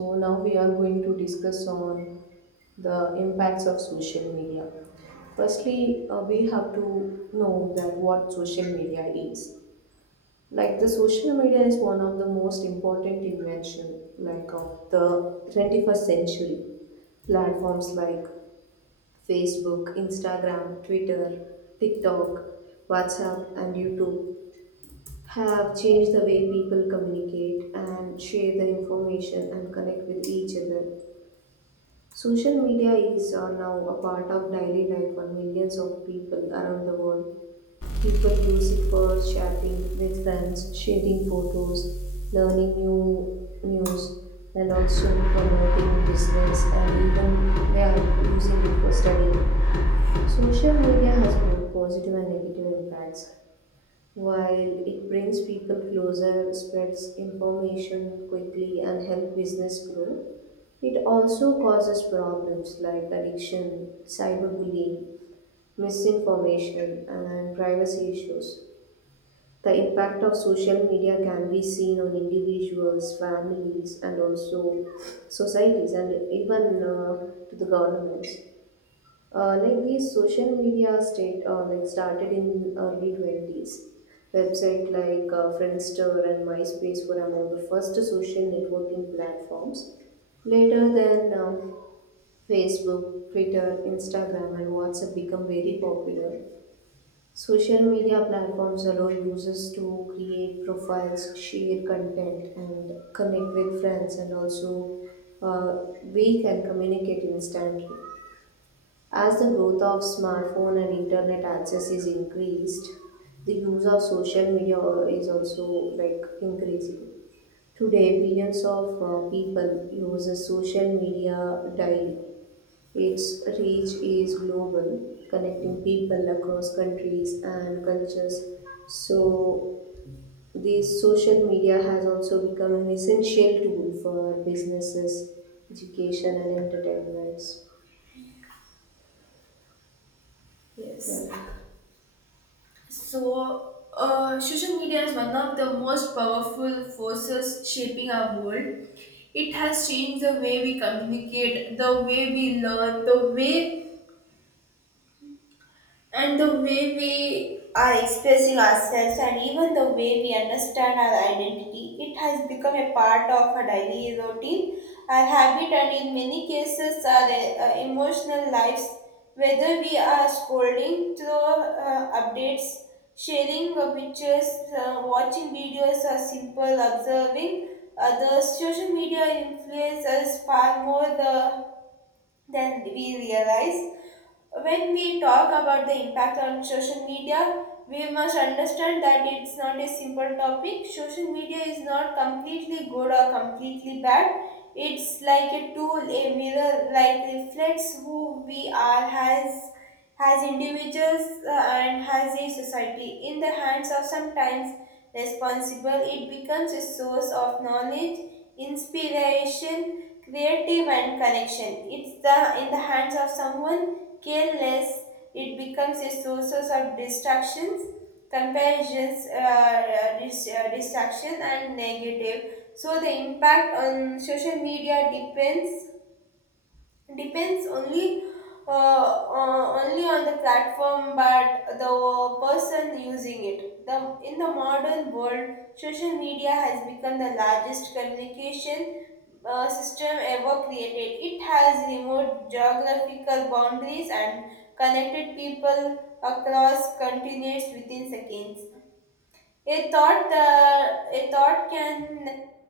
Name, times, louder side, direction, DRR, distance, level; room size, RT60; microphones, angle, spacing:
voice 1, 0.0-2.1 2.8-4.7 5.0-7.0 7.3-9.5 10.5-15.2 15.5-16.6 17.3-18.2 19.3-21.3 21.8-22.3 22.9-24.2 25.3-30.8 32.1-37.3 38.0-41.8 42.3-43.3 43.6-44.1 44.5-49.5 50.3-53.4 54.2-60.2 60.8-65.0 65.8-68.5 69.6-77.2 77.5-78.4 79.3-83.8 84.3-89.8 90.4-91.6 92.5-93.0 93.3-96.4 97.4-102.8 103.1-104.9 105.4-105.8 106.0-108.3 109.1-112.9 113.5-116.1 116.4-117.0 117.8-122.2 122.9-125.0 125.3-128.4 128.9-129.6 130.5-135.2 135.7-137.5 141.1-141.3, right 3 dB, 85° right, 5 dB, 0.4 m, -25 dB
sound 1, 37.8-45.1, right 1 dB, 85° left, 0.6 m, -28 dB
sound 2, 44.7-51.5, equal, 40° left, 0.5 m, -20 dB
voice 2, 142.9-143.6 143.9-148.7 149.0-153.7 155.2-155.3 156.1-157.4 157.7-168.9 169.4-172.8 173.2-177.5 178.0-181.6 182.5-183.7 184.0-184.1 184.5-187.5 187.9-194.3 194.7-199.5 199.8-199.9 200.2-204.6 205.1-208.1 208.6-209.9 210.3-213.8 214.2-214.9 215.3-217.8 218.3-222.4 222.8-225.7 227.1-233.6 233.9-235.4 235.8-238.9 239.4-244.4 244.8-245.9 246.2-248.5 249.7-252.3, right 2 dB, 10° right, -1 dB, 0.4 m, -24 dB
2.9 x 2.0 x 3.6 m, 0.98 s
head